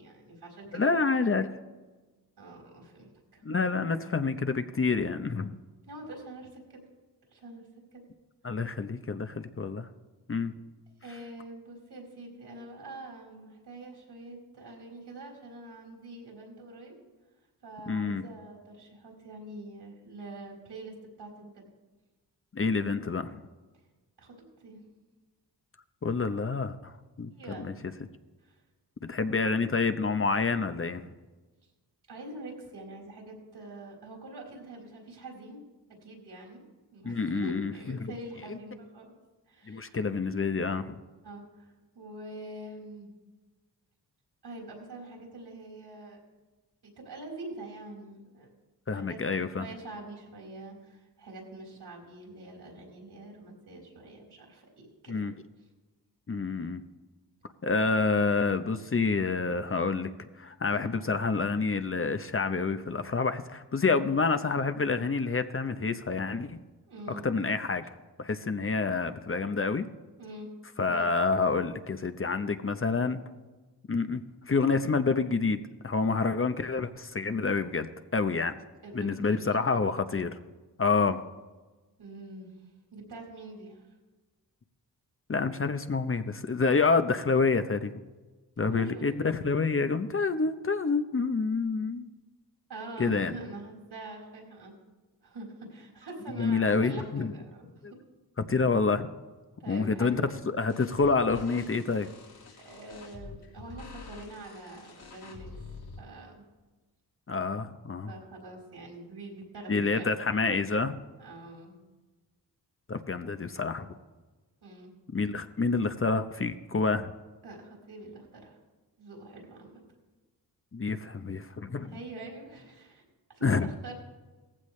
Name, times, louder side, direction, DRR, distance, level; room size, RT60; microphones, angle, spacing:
voice 1, 0.0-1.0 2.4-3.4 5.9-6.8 7.3-7.7 7.9-8.0 11.0-16.9 17.6-21.7 24.2-24.8 27.4-27.8 28.4-28.6 32.1-35.6 36.0-36.6 36.9-39.1 39.5-40.0 41.2-43.1 44.4-46.2 46.8-48.5 48.9-49.2 49.6-54.7 55.0-55.3 55.6-55.7 66.9-67.2 70.2-70.5 78.8-79.6 82.0-82.5 82.9-83.9 88.7-89.2 92.7-94.7 95.2-97.7 99.6-100.2 102.6-105.5 106.0-106.4 108.0-110.1 111.2-111.8 114.6-114.9 117.4-118.6 119.0-119.8 121.9-123.0 123.3-123.9, right 2 dB, 70° right, 0 dB, 4.4 m, -45 dB
voice 2, 0.7-1.6 3.4-5.6 8.4-9.9 10.3-10.5 17.9-18.2 22.5-23.4 26.0-26.9 27.2-27.3 27.6-27.7 29.0-31.0 37.0-37.7 38.0-38.1 38.5-38.6 39.7-41.0 48.9-49.6 55.1-55.3 56.3-56.8 57.6-60.1 60.4-66.6 67.1-67.8 68.2-69.9 70.8-73.2 73.9-74.2 74.5-75.6 75.8-78.5 78.9-80.4 80.8-81.2 85.3-87.9 88.6-92.1 93.0-93.3 96.4-97.3 98.5-99.1 99.7-102.1 107.3-108.1 109.7-111.0 112.9-113.9 115.1-117.1 120.7-121.9 123.4-123.7, left 4 dB, 30° left, 9 dB, 0.8 m, -28 dB
sound 1, 100.7-106.0, left 4 dB, 65° left, 3.2 m, -47 dB
17.5 x 15.0 x 3.3 m, 1.2 s
cardioid pair, 70°, 41 cm